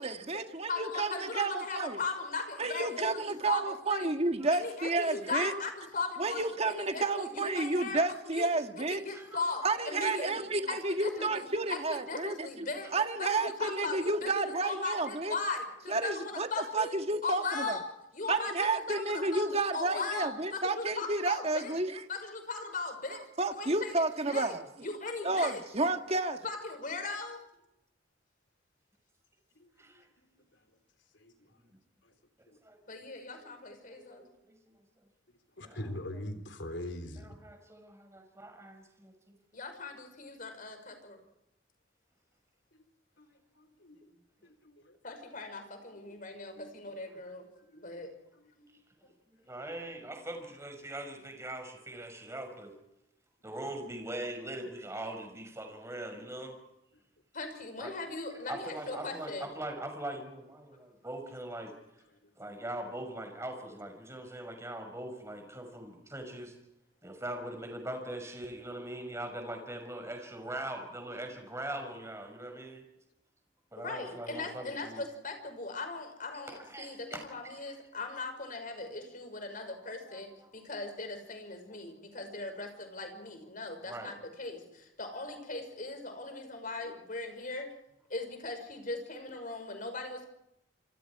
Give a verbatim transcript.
Bitch, when you coming to California? When you coming to California, you dusty ass bitch? When you coming to California, you dusty ass bitch? I didn't have every nigga you thought you didn't have, bitch. I didn't have the nigga you got right now, bitch. That is, what the fuck is you talking about? I didn't have the nigga you got right now, bitch. I can't be that ugly. Fuck you talking about? You any oh, drunk ass. Fucking weirdo. But yeah, y'all trying to play Space Up? Are you crazy? Y'all trying to do teams or uh, cut through? So she probably not fucking with me right now because he know that girl, but... No, I ain't. I fuck with you, like, I just think y'all should figure that shit out, but the rooms be way lit. We can all just be fucking around, you know? Punchy, when have you... Let me ask you a question. I feel like, I feel like both kind of like... Like, y'all both, like, alphas, like, you know what I'm saying? Like, y'all both, like, come from the trenches and found a way to make it about that shit, you know what I mean? Y'all got, like, that little extra growl, that little extra growl on y'all, you know what I mean? But right, I like and that's and that's respectable. I don't, I don't see, the thing about me is, I'm not going to have an issue with another person because they're the same as me, because they're aggressive like me. No, that's right. Not the case. The only case is, the only reason why we're here is because she just came in the room when nobody was...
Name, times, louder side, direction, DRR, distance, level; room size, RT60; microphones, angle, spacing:
voice 1, 0.0-2.0 2.6-5.5 6.2-9.0 9.6-12.7 12.9-15.4 15.9-16.5 16.7-17.8 18.3-22.0 23.4-24.6 25.2-26.4, right 3 dB, 35° right, 6 dB, 1.8 m, -31 dB
voice 2, 0.7-4.2 4.5-8.0 8.3-8.5 8.9-12.9 13.2-17.0 17.2-17.8 18.1-21.7 22.1-23.2 23.5-24.6 24.8-25.6 26.4-27.4 32.9-34.2 39.5-41.2 45.0-47.4 47.7-48.1 48.6-48.7 57.3-59.5 73.8-87.7 88.1-90.2, left 3 dB, 45° left, 6 dB, 5.8 m, -38 dB
voice 3, 9.1-9.4 11.2-11.4 29.8-30.1 32.6-33.0 33.3-33.4 33.9-34.8 35.6-35.9 37.2-39.4 43.9-44.2 46.8-46.9 49.4-52.7 53.4-56.6 57.8-57.9 58.5-62.0 62.4-66.5 67.0-72.9 73.7-75.0 76.3-77.5 79.6-79.8 80.1-80.5 83.8-84.1 85.1-85.2 87.5-87.6, right 1 dB, 15° right, 5 dB, 6.0 m, -42 dB
voice 4, 35.6-37.3 43.6-44.0 44.6-44.8 46.6-46.7, left 1 dB, 70° left, 8 dB, 3.7 m, -40 dB
27.5 x 26.5 x 4.8 m, 0.86 s
head